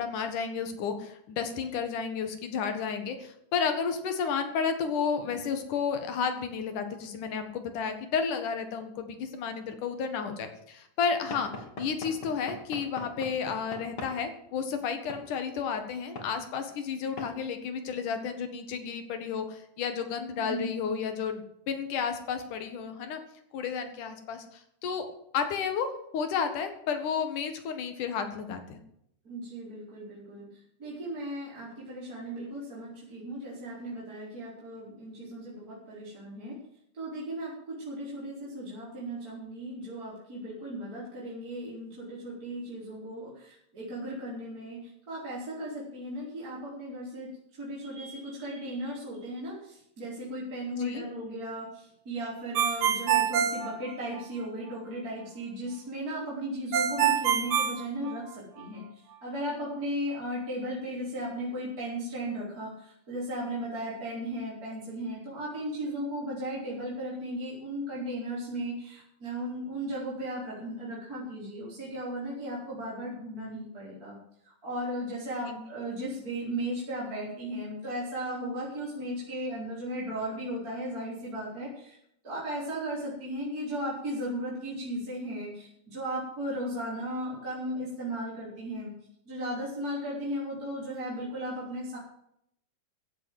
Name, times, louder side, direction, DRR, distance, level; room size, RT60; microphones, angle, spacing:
voice 1, 0.0-11.5 11.8-23.2 23.5-25.0 25.3-25.9 26.1-28.8 50.8-51.0 75.5-75.6, left 6 dB, 80° left, 7 dB, 3.2 m, -32 dB
Knock / Wood, 11.3-14.2 15.1-15.3 16.2-16.3 17.2-17.4, left 2 dB, 45° left, 3.5 m, -41 dB
voice 2, 20.4-21.0 29.3-30.5 30.8-36.6 36.9-58.8 59.2-74.2 74.5-82.0 82.2-88.9 89.3-92.0, right 1 dB, 25° right, -7 dB, 5.1 m, -36 dB
Ringtone, 52.5-54.5 56.7-58.6, right 9 dB, 60° right, 2.0 m, -26 dB
15.5 x 8.2 x 7.7 m, 0.74 s
omnidirectional pair, 3.6 m